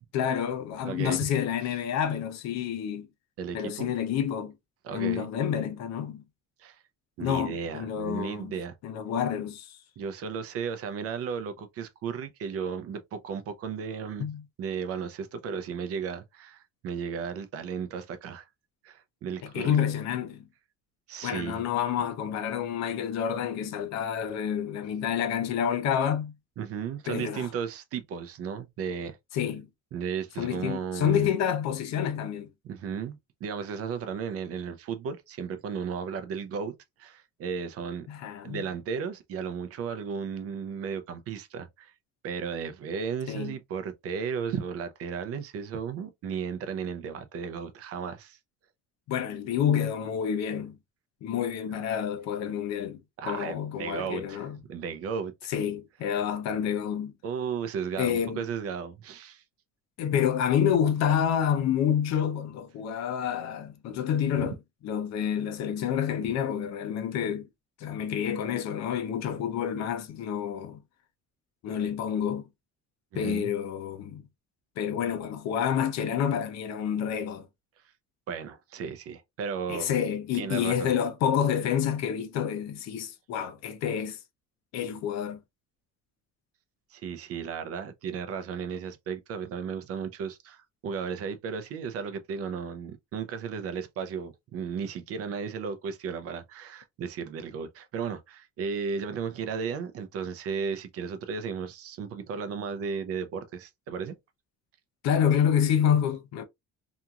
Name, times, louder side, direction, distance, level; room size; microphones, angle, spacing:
voice 1, 0.1-3.1 3.5-4.5 4.9-6.2 7.2-8.5 8.8-9.8 14.2-14.4 19.5-20.4 21.2-26.3 27.1-27.5 29.3-29.7 30.4-32.5 38.1-38.6 43.3-43.5 49.1-50.8 51.2-54.6 55.5-57.1 58.0-58.4 60.0-64.6 64.8-67.5 67.8-70.8 71.6-72.4 73.1-74.2 74.8-77.5 79.7-84.2 84.7-85.4 105.0-106.4, left 8 dB, 60° left, 0.6 m, -28 dB
voice 2, 0.8-1.2 3.4-3.9 4.8-5.3 6.6-6.8 7.2-8.8 10.0-14.3 14.6-18.5 18.8-19.8 21.1-21.6 26.6-29.2 29.9-31.3 32.6-36.7 37.0-38.1 38.4-41.9 42.2-48.4 53.2-55.5 57.2-59.4 73.1-73.5 78.3-79.9 80.3-80.9 86.9-104.2, right 6 dB, 50° right, 0.5 m, -35 dB
2.8 x 2.5 x 2.2 m
cardioid pair, 165°, 30 cm